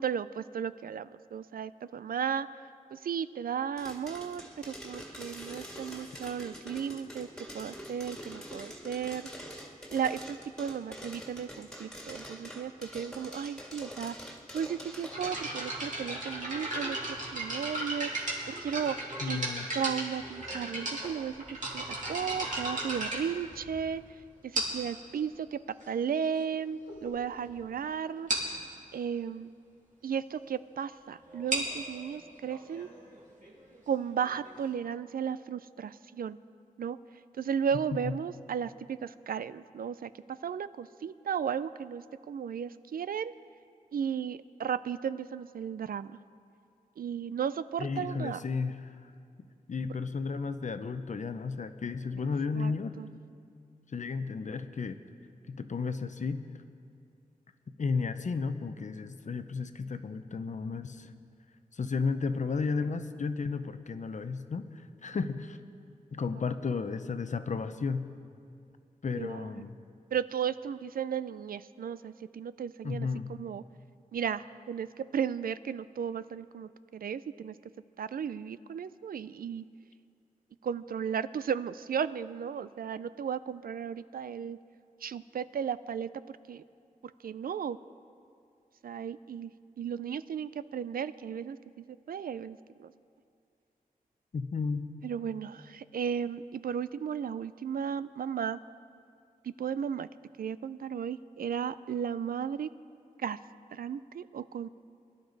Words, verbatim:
todo lo opuesto a lo que hablamos, ¿no? O sea, esta mamá, pues sí, te da amor, pero como que no están muy claros los límites, qué puedo hacer, qué no puedo hacer. La, estos tipos de mamás evitan el conflicto, entonces ellas prefieren como, ay, sí, o sea, pues es que sí está, porque no quiero pelear conmigo, no quiero que me novio, no quiero mm, traumatizarlo, entonces le dice que se sacó, que haga su berrinche, que se tire al piso, que patalee, lo voy a dejar llorar. Eh, ¿Y esto qué pasa? Luego estos niños crecen con baja tolerancia a la frustración, ¿no? Entonces luego vemos a las típicas Karens, ¿no? O sea, que pasa una cosita o algo que no esté como ellas quieren y rapidito empiezan a hacer el drama. Y no soportan Híjole, nada. sí. Y pero son dramas de adulto ya, ¿no? O sea, que dices, bueno, de un niño Exacto. se llega a entender que, que te pongas así y ni así, ¿no? Como que dices, oye, pues es que esta conducta no, no es socialmente aprobada y además yo entiendo por qué no lo es, ¿no? Comparto esa desaprobación, pero Claro. Pero todo esto empieza en la niñez, ¿no? O sea, si a ti no te enseñan así ujú, como, mira, tenés que aprender que no todo va a salir como tú querés y tienes que aceptarlo y vivir con eso y, y, y controlar tus emociones, ¿no? O sea, no te voy a comprar ahorita el chupete, la paleta, porque, porque no. O sea, y, y- y los niños tienen que aprender que hay veces que sí se puede y hay veces que no se puede. ujú, Pero bueno, em, y por último, la última mamá, tipo de mamá que te quería contar hoy, era la madre castrante o con-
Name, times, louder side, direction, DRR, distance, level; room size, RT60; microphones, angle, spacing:
voice 1, 0.0-2.5 2.9-7.3 7.5-9.3 9.9-19.4 19.7-21.3 21.7-24.0 24.4-25.6 25.9-28.3 28.9-29.5 30.0-32.9 33.9-36.4 36.8-37.0 37.4-43.3 43.9-46.2 47.0-48.4 52.5-53.1 66.3-66.4 69.2-69.5 70.1-73.6 74.1-77.6 78.0-79.6 80.6-84.6 85.0-86.6 87.2-87.8 88.8-92.9 95.0-98.6 99.6-100.1 100.4-102.7 103.2-103.4 103.7-104.7, right 7 dB, 85° right, 15 dB, 0.4 m, -35 dB
sound 1, 3.8-15.3, equal, 5° left, 2.0 m, -45 dB
sound 2, 15.1-23.9 24.5-25.0 25.8-25.9 26.5-26.6 26.9-27.1 27.4-27.5 27.8-27.9 28.3-28.6 31.3-34.7, right 1 dB, 60° right, 2.8 m, -36 dB
voice 2, 19.2-19.7 38.0-38.1 47.8-49.0 49.7-52.9 53.9-55.0 55.5-56.4 57.8-61.1 61.7-64.6 65.0-65.6 66.1-68.0 69.0-69.8 72.8-73.3 94.3-94.9, left 4 dB, 55° left, 10 dB, 0.7 m, -33 dB
22.0 x 11.5 x 4.0 m, 2.4 s
wide cardioid pair, 115°, 15 cm